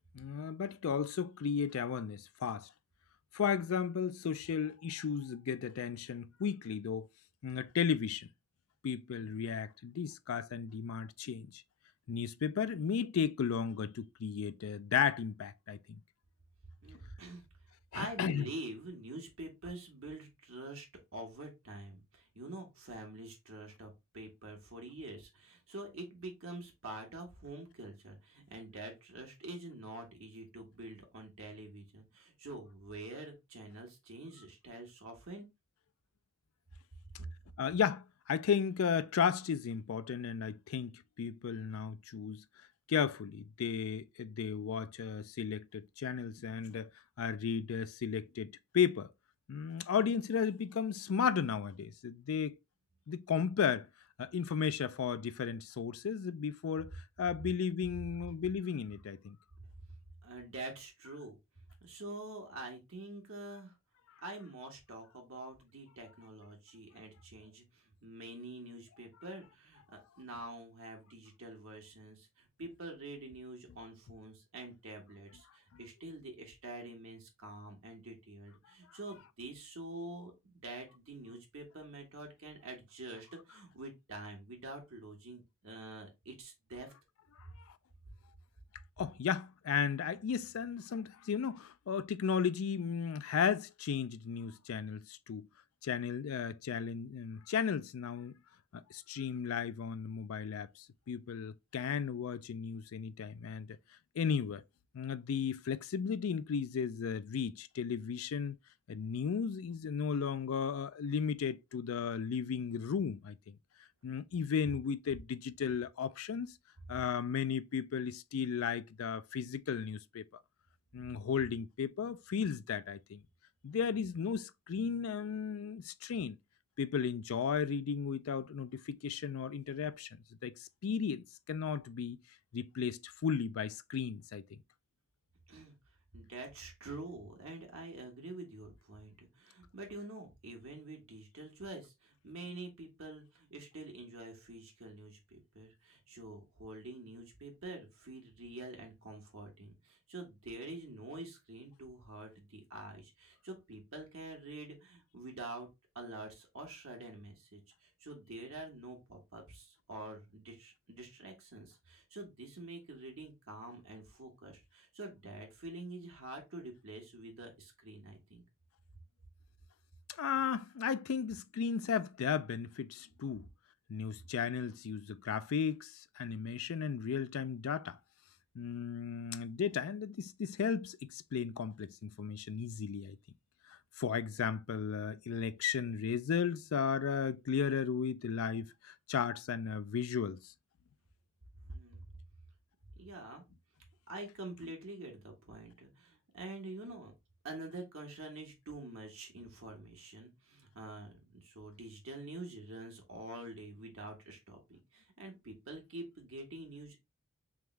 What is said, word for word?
Uh, but it also create awareness fast. For example, social issues get attention quickly, though mm, television. People react, discuss, and demand change. Newspaper may take longer to create uh, that impact, I think. I believe newspapers build trust over time. You know, families trust a paper for years. So it becomes part of home culture, and that trust is not easy to build on television. So, where channels change, styles soften. Uh, yeah, I think uh, trust is important, and I think people now choose carefully. They they watch uh, selected channels and uh, read a selected paper. Mm, audiences have become smarter nowadays. They they compare uh, information for different sources before uh, believing believing in it, I think. Uh, that's true. So I think uh, I must talk about the technology and change. Many newspaper uh, now have digital versions. People read news on phones and tablets. Still, the style remains calm and detailed. So this show that the newspaper method can adjust with time without losing uh, its depth. Oh yeah, and I, yes, and sometimes you know, uh, technology mm, has changed news channels to channel uh, challenge um, channels now uh, stream live on mobile apps. People can watch news anytime and anywhere. Mm, The flexibility increases uh, reach. Television uh, news is no longer uh, limited to the living room, I think. Mm, Even with the digital options, uh, many people still like the physical newspaper. Mm, holding paper feels that, I think. There is no screen um, strain. People enjoy reading without notification or interruptions. The experience cannot be replaced fully by screens, I think. That's true, and I agree with your point. But you know, even with digital choice, many people still enjoy physical newspaper. So holding newspaper feel real and comforting. So there is no screen to hurt the eyes. So people can read without alerts or sudden message. So there are no pop-ups or dis- distractions. So this make reading calm and focused, so that feeling is hard to replace with a screen, I think. Uh, I think screens have their benefits too. News channels use the graphics, animation, and real-time data. Mm, data, and this this helps explain complex information easily, I think. For example, uh, election results are uh, clearer with live charts and uh, visuals. Mm, yeah, I completely get the point. And you know, another concern is too much information. Uh, so digital news runs all day without stopping, and people keep getting news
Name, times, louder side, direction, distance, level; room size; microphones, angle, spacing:
voice 1, 0.1-2.7 3.3-7.1 7.4-8.3 8.8-11.6 12.1-16.0 17.9-18.5 37.6-42.4 42.9-46.9 47.2-49.1 49.5-52.5 53.1-53.9 54.2-56.9 57.2-59.4 89.0-95.5 95.8-98.4 98.7-103.8 104.2-104.6 104.9-108.6 108.9-113.6 114.0-116.5 116.9-120.4 120.9-123.2 123.6-126.4 126.8-132.2 132.5-134.4 170.2-173.5 173.9-178.0 178.6-183.2 184.0-190.4, left 7 dB, 75° left, 0.4 m, -35 dB
voice 2, 16.8-17.4 17.9-20.9 21.1-35.5 37.2-37.3 59.6-59.7 60.2-61.4 61.8-63.7 64.2-69.8 70.2-86.9 135.5-135.7 136.1-155.7 155.9-168.4 191.6-192.0 193.0-193.4 194.1-197.1 197.4-207.0, right 2 dB, 75° right, 1.4 m, -47 dB
3.5 x 3.4 x 3.1 m
head